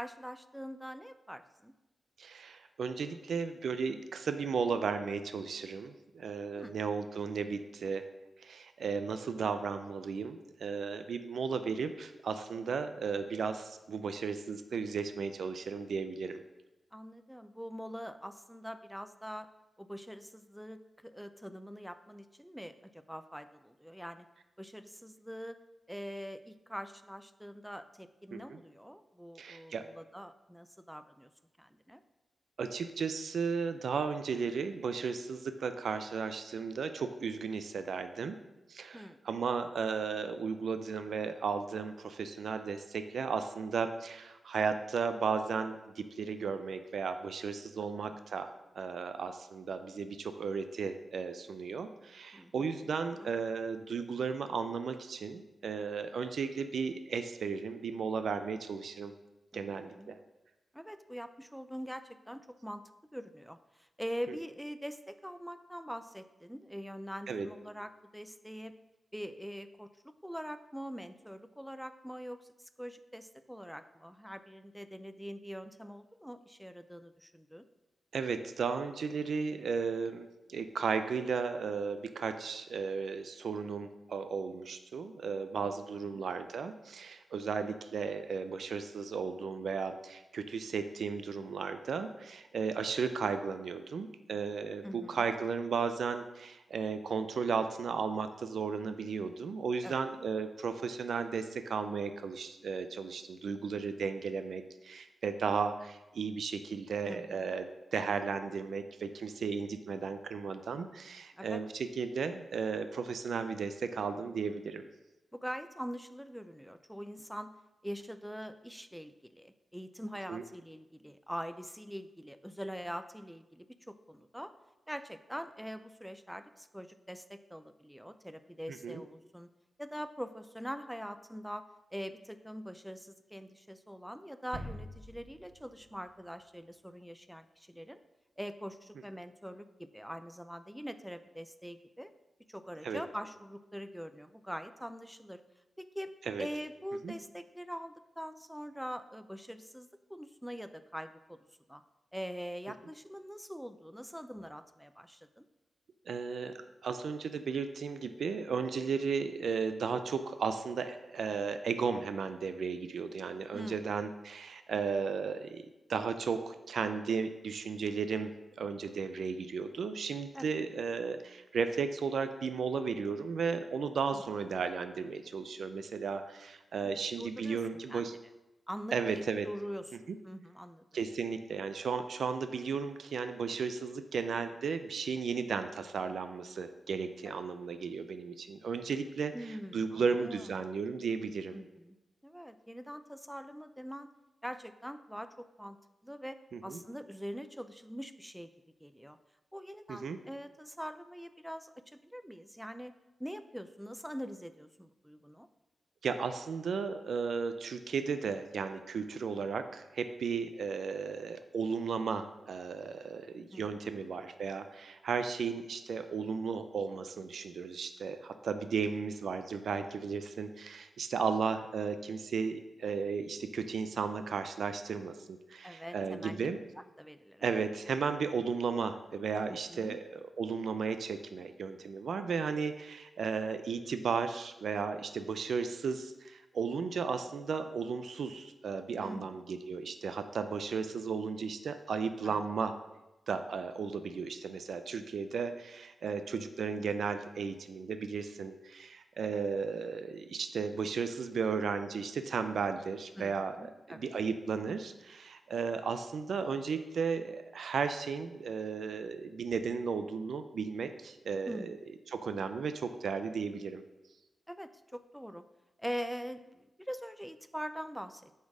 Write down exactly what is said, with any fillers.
Karşılaştığında ne yaparsın? Öncelikle, böyle, kısa bir mola vermeye çalışırım. Eee, Hı. ne oldu, ne bitti, eee, nasıl davranmalıyım? Eee, bir mola verip aslında, eee, biraz bu başarısızlıkla yüzleşmeye çalışırım diyebilirim. Anladım. Bu mola aslında biraz da o başarısızlık, ııı, tanımını yapman için mi acaba faydalı oluyor? Yani, başarısızlığı, eee, ilk karşılaştığında tepkin Hı ne hı. oluyor? Bu, uuu, Ya molada nasıl davranıyorsun kendine? açıkçası daha önceleri başarısızlıkla karşılaştığımda çok üzgün hissederdim. Hımm. Ama, eee, uyguladığım ve aldığım profesyonel destekle aslında hayatta bazen dipleri görmek veya başarısız olmak da, eee, aslında bize birçok öğreti, eee, sunuyor. Hı O hı. yüzden, Doğru. eee, duygularımı anlamak için, eee, öncelikle bir es veririm, bir mola vermeye çalışırım Hı hı. genellikle. Evet, bu yapmış olduğun gerçekten çok mantıklı görünüyor. Eee, Hı. bir, eee, destek almaktan bahsettin. Eee, yönlendirme Evet. olarak bu desteği bir, eee, koçluk olarak mı, mentörlük olarak mı yoksa psikolojik destek olarak mı? Her birinde denediğin bir yöntem oldu mu işe yaradığını düşündüğün? Evet, daha önceleri, emm, eee, kaygıyla, eee, birkaç, eee, sorunum o olmuştu, eee, bazı durumlarda. Özellikle, eee, başarısız olduğum veya kötü hissettiğim durumlarda, eee, aşırı kaygılanıyordum. Eee, Hı bu hı. kaygılarımı bazen, eee, kontrol altına almakta zorlanabiliyordum. O Evet. yüzden, eee, profesyonel destek almaya kalış eee, çalıştım. Duyguları dengelemek ve daha iyi bir Hı şekilde, hı. eee, değerlendirmek ve kimseyi incitmeden, kırmadan, eee, Evet. bu şekilde, eee, profesyonel bir destek aldım diyebilirim. Bu gayet anlaşılır görünüyor. Çoğu insan yaşadığı işle ilgili, eğitim Hı hı. hayatıyla ilgili, ailesiyle ilgili, özel hayatıyla ilgili birçok konuda gerçekten, eee, bu süreçlerde psikolojik destek de alabiliyor. Terapi Hı desteği hı. olsun ya da profesyonel hayatında, eee, birtakım başarısızlık endişesi olan ya da yöneticileriyle, çalışma arkadaşlarıyla sorun yaşayan kişilerin, eee, Hı koçluk ve hı. mentörlük gibi, aynı zamanda yine terapi desteği gibi birçok araca Evet. başvurdukları görünüyor. Bu gayet anlaşılır. Peki, Evet. eee, Hı bu hı. destekleri aldıktan sonra, ııı, başarısızlık konusuna ya da kaygı konusuna, eee, Hı hı. yaklaşımın nasıl oldu? Nasıl adımlar atmaya başladın? Eee, az önce de belirttiğim gibi önceleri, eee, daha çok aslında, eee, egom hemen devreye giriyordu. Yani, Hımm. önceden, eee, daha çok kendi düşüncelerim önce devreye giriyordu. Şimdi, Evet. eee, refleks olarak bir mola veriyorum ve onu daha Hı hı. sonra değerlendirmeye çalışıyorum. Mesela, eee, şimdi biliyorum Durduruyorsun ki baş kendini. Anlık Evet, verip evet. Hı hı. durduruyorsun. Hı hı, anladım. Kesinlikle. Yani, şu an şu anda biliyorum ki, yani, başarısızlık genelde bir şeyin yeniden tasarlanması gerektiği Evet. anlamına geliyor benim için. Öncelikle Hımm, duygularımı anladım. düzenliyorum Hı diyebilirim. hı. Evet, yeniden tasarlama demen gerçekten kulağa çok mantıklı ve Hı hı. aslında üzerine çalışılmış bir şey gibi geliyor. Bu Hı yeniden, hı. eee, tasarlamayı biraz açabilir miyiz? Yani, ne yapıyorsun? Nasıl analiz ediyorsun bu duygunu? Ya, aslında, eee, Türkiye'de de, yani, kültür olarak hep bir, eee, olumlama, eee, Hı hı. yöntemi var veya her şeyin, işte, olumlu olmasını düşünürüz. İşte, hatta bir deyimimiz vardır, belki bilirsin. İşte, Allah, eee, kimseyi, eee, işte, kötü insanla karşılaştırmasın, Evet, eee, hemen gibi. yapacak da verilir, evet. Evet, hemen bir olumlama veya, Hı işte, hı. eee, olumlamaya çekme yöntemi var ve, hani, eee, itibar veya, işte, başarısız olunca aslında olumsuz, eee, bir Hı anlam hı. geliyor. İşte, hatta başarısız olunca, işte, Evet. ayıplanma da, eee, olabiliyor. İşte, mesela Türkiye'de, eee, çocukların genel eğitiminde bilirsin, eee, işte, başarısız bir öğrenci, işte, tembeldir Hı veya, hı. eee, bir Evet. ayıplanır. Eee, aslında öncelikle her şeyin, eee, bir nedeninin olduğunu bilmek, Hıı. eee, çok önemli ve çok değerli diyebilirim. Evet, çok doğru. Eee, biraz önce itibardan bahsettin.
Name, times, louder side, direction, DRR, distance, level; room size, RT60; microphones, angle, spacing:
voice 1, 0.0-1.7 6.5-6.8 16.9-19.5 19.8-24.3 24.6-25.6 25.9-31.3 31.6-32.0 38.9-39.2 47.8-48.1 52.3-53.3 59.5-60.2 60.7-62.8 63.1-68.8 69.1-69.9 70.2-72.5 72.8-77.7 86.1-86.2 94.8-95.3 99.8-100.0 107.0-107.5 111.4-111.6 115.3-117.5 117.8-124.5 124.9-129.5 129.8-131.7 131.9-138.0 138.4-142.1 142.5-145.4 145.8-146.1 146.4-151.4 151.7-151.8 152.1-155.5 163.5-163.8 170.3-170.5 174.1-174.2 176.8-177.6 177.9-178.1 178.7-180.0 180.2-181.1 189.3-190.5 191.5-192.0 192.2-194.1 194.4-195.8 196.0-198.5 198.8-199.2 199.5-202.9 203.2-205.5 213.5-214.1 225.6-226.5 227.0-227.5 229.4-230.0 239.0-239.4 242.2-242.4 253.2-254.1 261.5-261.8 264.5-265.4 265.8-268.4, equal, ahead, 11 dB, 0.4 m, -44 dB
voice 2, 2.2-8.0 8.4-16.4 28.3-28.6 29.4-29.8 32.6-38.4 38.7-59.1 59.5-60.1 67.3-67.5 78.1-114.9 120.3-120.4 128.7-129.0 142.8-143.0 146.3-146.5 147.0-147.1 156.1-156.5 156.8-168.3 168.6-178.1 178.9-179.5 180.9-191.6 196.5-196.8 199.9-200.2 206.0-226.6 227.4-242.7 243.3-253.6 253.9-261.8 262.1-263.8, right 5 dB, 80° right, 9 dB, 0.5 m, -35 dB
sound 1, 134.5-136.4 136.6-136.7, equal, 50° right, 2.0 m, -46 dB
8.3 x 4.4 x 6.0 m, 1.0 s
wide cardioid pair, 120°, 0 cm